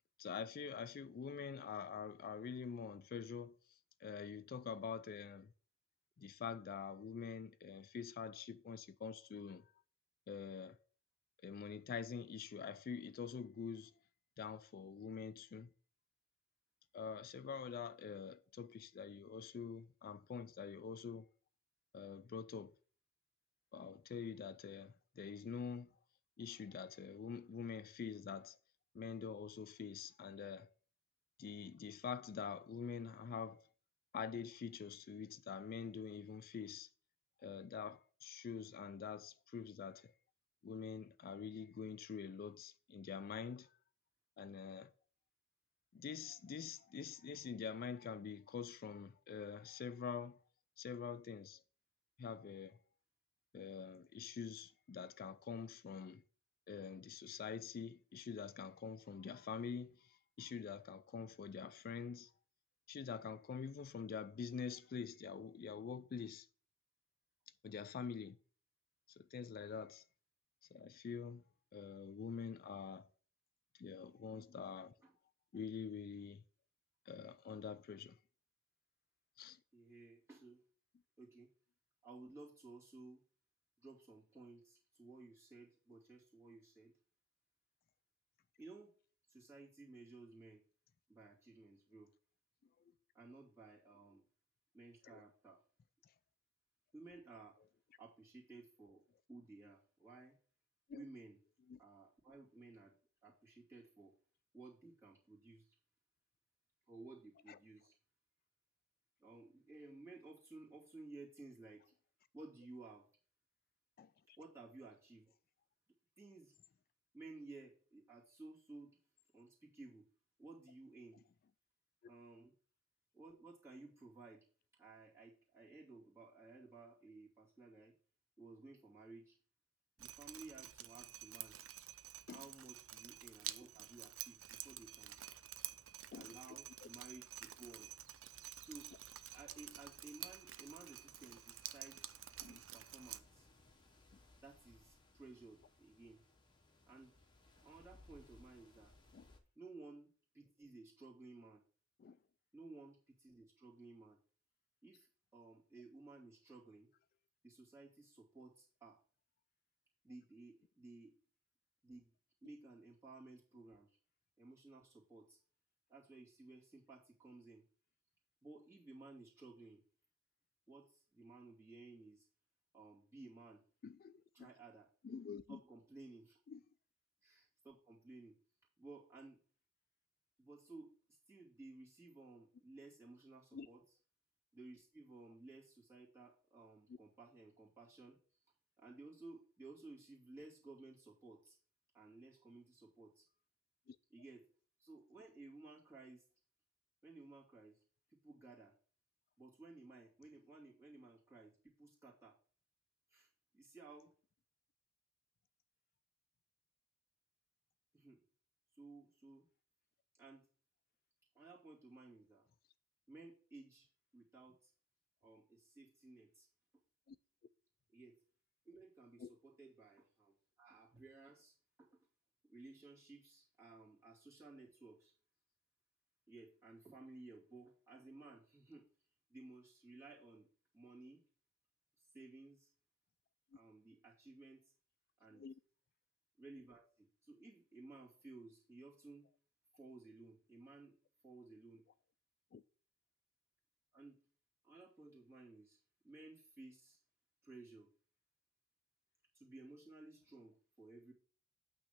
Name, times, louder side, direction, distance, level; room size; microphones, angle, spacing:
voice 1, 0.2-3.6 4.0-5.5 6.2-9.7 10.3-10.8 11.4-14.0 14.4-15.7 16.9-21.3 21.9-22.8 23.7-26.0 26.4-28.6 28.9-30.7 31.4-33.7 34.1-36.9 37.4-40.1 40.6-43.7 44.4-44.9 45.9-50.4 50.8-51.6 52.2-52.8 53.5-56.2 56.7-62.3 62.9-66.5 67.6-68.4 69.1-70.0 70.7-71.4 71.7-73.1 73.8-75.0 75.5-76.4 77.1-78.2 79.4-79.6 95.0-95.2 97.6-97.7 100.9-101.0 101.6-101.8 107.5-107.6 114.0-114.4 121.1-121.2 132.3-132.5 136.1-136.9 142.4-142.6 149.1-149.3 152.0-152.2 173.8-174.1 174.4-174.5 175.0-175.6 176.5-176.6 183.5-183.7 186.9-187.0 193.9-194.0 219.2-219.3 235.3-235.5 242.5-242.6, left 6 dB, 45° left, 0.3 m, -46 dB
voice 2, 79.7-80.6 81.2-81.5 82.0-83.2 83.8-86.9 88.6-88.9 89.3-90.6 91.1-92.1 93.1-94.3 94.7-95.6 96.9-97.6 98.0-99.0 99.3-100.4 100.9-101.4 101.8-102.9 103.2-104.1 104.5-105.7 106.9-107.9 109.2-111.9 112.3-113.1 114.4-115.3 116.2-116.5 117.1-119.0 119.3-120.1 120.4-121.2 122.1-122.5 123.1-124.5 124.7-127.9 128.4-129.4 130.0-131.6 132.3-135.2 136.1-137.9 138.6-138.9 139.3-142.0 142.4-143.5 144.4-146.2 146.9-147.1 147.6-148.9 149.6-151.6 152.5-154.2 154.8-156.9 157.4-159.0 160.0-161.1 161.8-162.1 162.4-164.0 164.4-165.4 165.9-167.6 168.4-169.8 170.7-172.3 172.7-173.6 174.3-174.9 175.5-176.4 177.2-178.4 178.8-179.4 180.4-183.8 184.5-188.2 188.8-191.6 191.9-193.3 194.1-194.5 194.8-196.2 197.0-197.8 198.1-198.7 199.4-202.4 203.1-204.1 207.9-208.2 208.7-209.5 210.2-210.5 211.3-212.5 213.1-213.9 214.1-214.7 215.2-216.5 216.7-216.8 217.9-218.2 218.6-222.1 222.4-225.1 226.3-228.8 229.3-230.5 230.7-231.2 232.1-232.7 233.5-234.6 235.2-235.5 236.4-239.3 239.8-241.0 241.2-241.8 243.9-244.2 244.6-245.8 246.0-247.0 247.4-247.9 249.3-251.1, right 3 dB, 15° right, 2.5 m, -57 dB
Drip, 130.0-143.2, right 12 dB, 70° right, 0.5 m, -50 dB
sound 1, 134.4-149.4, left 2 dB, 20° left, 0.9 m, -68 dB
8.8 x 3.1 x 6.4 m
head